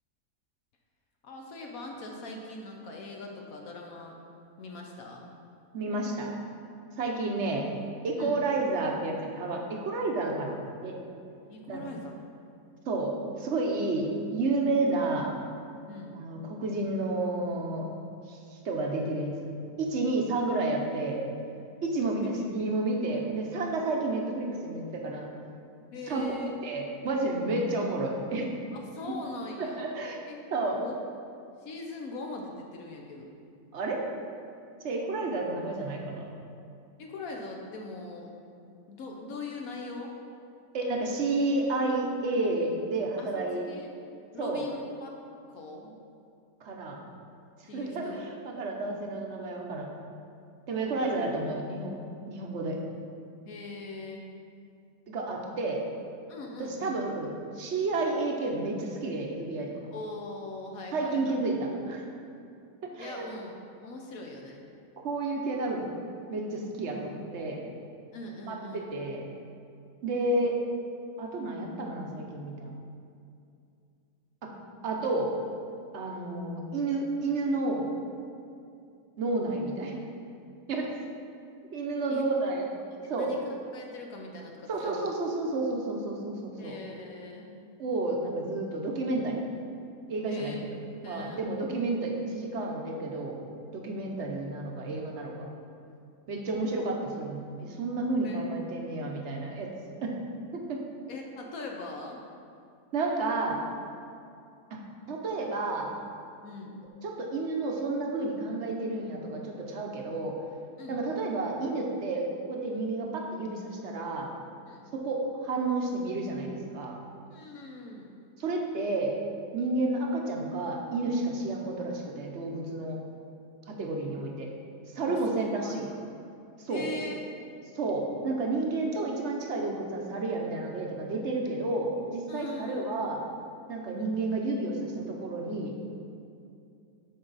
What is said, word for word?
あ、そういえば、あんちゃん最近なんか映画とかドラマ見ました？見ました。最近ね、エコーうん。ライザーってやつにハマ、エコライザーかなえ、イコなん、ライザそう、すごい有名な、ー。うん。あの、黒人の人が出てるやつ。いち、に、さんぐらいあって、いちも見たし、にも見て、ほんでさんが最近ネットフリックスに出てたから、さんもへえ。見て、マジでめっちゃおもろい。あ、そうなんや。え、そう。ごシーズンごまで出てるんやけど。あれじゃあエコライザーって名前じゃないかな。イコライザーでも、ど、どういう内容？え、なんか シーアイエー であ、そっ働い、ち系。ロビン・そう、パッコーっかな。ていう人？わからん、男性の名前わからん。でもエコライザーだと思う、日本、日本語で。へえ。があって、うんうん私多うん。分 シーアイエー 系めっちゃ好きで、エフビーアイ とか。おー、はい最近気はいはい。づいた。いや、うん。面白いよね。こういう系多分めっちゃ好きやと思って、うんう待ってんうん。て。で、あと何やったかな、最近見たん。あ、あと、あの、犬、犬の脳内みたいなやつ。犬の犬、脳内。何考そう。えてるかみたいなとかそうそうそうそうそうそうそうそうそうそうへそえ。う。を、なんかずっとドキュメンタリー。映画じゃないけど。へまあ、でもえ。ドキュメンタリー、いちじかんやけど、ドキュメンタリーなのか映画なのか。めっちゃ面白かった、それも。え、そんな風に考えてんねや、みたいなやつ。え、例えば？なんか、あ、例えば、うん。ちょっと犬もそんな風に考えてるんやとかちょっとちゃうけど、なんかうん。例えば犬ってこうやって人間がパッて指さしたら、うん。そこ反応して見るじゃないですか。うん。それって人間の赤ちゃんか犬しかしやんことらしくて、動物のカテゴリーにおいて。あ、そ猿もせんらしい。うなんや。そう。へえ。そう。なんか人間と一番近い動物は猿やみたいなデータが出てるけど、実う際猿ん。はなんか人間が指をさしたところに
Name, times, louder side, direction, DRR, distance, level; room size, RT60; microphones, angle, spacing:
voice 1, 1.2-4.1 4.6-5.3 8.2-8.4 11.5-12.1 15.8-16.2 22.2-22.5 25.9-26.5 28.7-29.9 30.3-30.4 30.8-31.0 31.6-33.3 37.0-38.3 38.9-40.1 43.2-43.9 44.3-45.1 45.5-45.9 47.7-48.2 50.9-51.0 53.5-54.2 56.3-57.0 59.9-61.4 63.0-64.7 68.1-68.9 82.1-82.2 82.9-85.0 86.6-87.5 90.3-90.6 91.0-91.5 98.2-98.4 98.8-99.0 101.1-102.2 106.4-106.8 110.8-111.0 114.7-114.8 117.3-118.1 125.1-125.8 126.7-127.2 132.3-133.0, left 2 dB, 65° left, 1 dB, 1.1 m, -41 dB
voice 2, 5.7-6.3 7.0-7.7 8.0-11.0 11.7-11.8 12.9-15.3 16.1-17.9 18.3-19.5 19.8-21.2 21.8-25.3 26.1-26.4 26.6-28.5 29.6-30.2 30.5-30.8 33.7-34.0 34.8-36.3 40.7-43.7 44.4-44.6 46.6-47.0 47.6-49.9 50.7-52.0 52.3-52.8 55.1-55.8 56.6-59.7 60.9-62.0 62.8-63.2 65.0-65.9 66.3-67.6 68.5-69.2 70.0-70.6 71.2-72.7 74.4-74.5 74.8-75.3 75.9-77.9 79.2-80.0 80.7-80.9 81.7-82.7 83.1-83.3 84.7-86.8 87.8-89.4 90.1-90.5 91.0-93.4 93.7-95.5 96.3-99.7 100.0-100.2 100.5-100.8 102.9-103.6 104.7-104.8 105.1-105.9 107.0-110.4 110.9-114.3 114.9-117.0 118.4-119.1 119.5-123.0 123.7-124.5 124.9-125.9 126.6-126.9 127.7-133.2 133.7-135.8, right 2 dB, 55° right, 0 dB, 0.9 m, -31 dB
7.9 x 5.3 x 4.0 m, 2.5 s
omnidirectional pair, 1.8 m